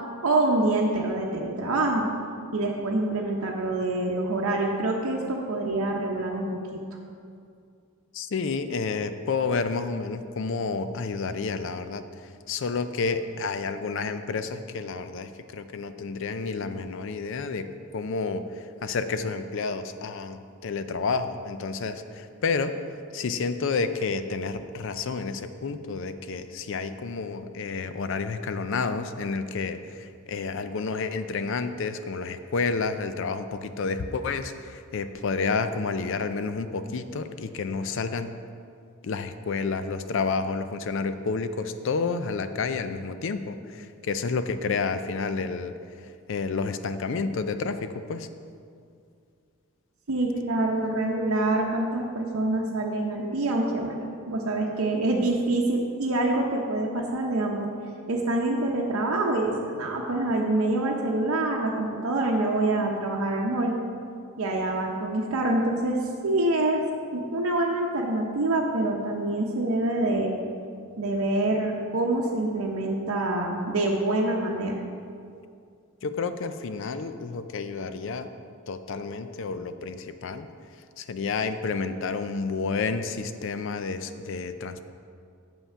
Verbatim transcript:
o un día entero de teletrabajo y después implementar lo de los horarios. Creo que esto podría regular un poquito. Sí, eh, puedo ver más o menos cómo ayudaría, la verdad. Solo que hay algunas empresas que la verdad es que creo que no tendrían ni la menor idea de cómo hacer que sus empleados hagan teletrabajo. Entonces, pero sí siento de que tener razón en ese punto, de que si hay como eh, horarios escalonados en el que eh, algunos entren antes, como las escuelas, el trabajo un poquito después, eh, podría como aliviar al menos un poquito y que no salgan las escuelas, los trabajos, los funcionarios públicos, todos a la calle al mismo tiempo, que eso es lo que crea al final el, eh, los estancamientos de tráfico, pues. Sí, claro, regular cuántas personas salen al día, aunque bueno, vos sabés que es difícil y algo que puede pasar, digamos, están en teletrabajo y dicen, no, pues ahí me llevo el celular, la computadora y me voy a trabajar al mall y allá van con el carro. Entonces sí es una buena alternativa, pero también se debe de, de ver cómo se implementa de buena manera. Yo creo que al final lo que ayudaría totalmente o lo principal sería implementar un buen sistema de, de transporte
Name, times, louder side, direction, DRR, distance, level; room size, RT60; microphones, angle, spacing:
voice 1, 0.2-2.1 2.5-6.8 50.1-54.0 54.3-57.7 58.1-63.7 64.4-66.8 67.1-70.3 71.0-74.8, right 2 dB, 75° right, 0 dB, 0.7 m, -26 dB
voice 2, 8.1-17.7 17.9-22.8 23.1-38.3 39.0-45.7 46.0-48.3 76.0-78.3 78.7-80.5 81.0-84.8, left 4 dB, 60° left, 10 dB, 0.4 m, -30 dB
7.2 x 5.7 x 5.5 m, 2.4 s
head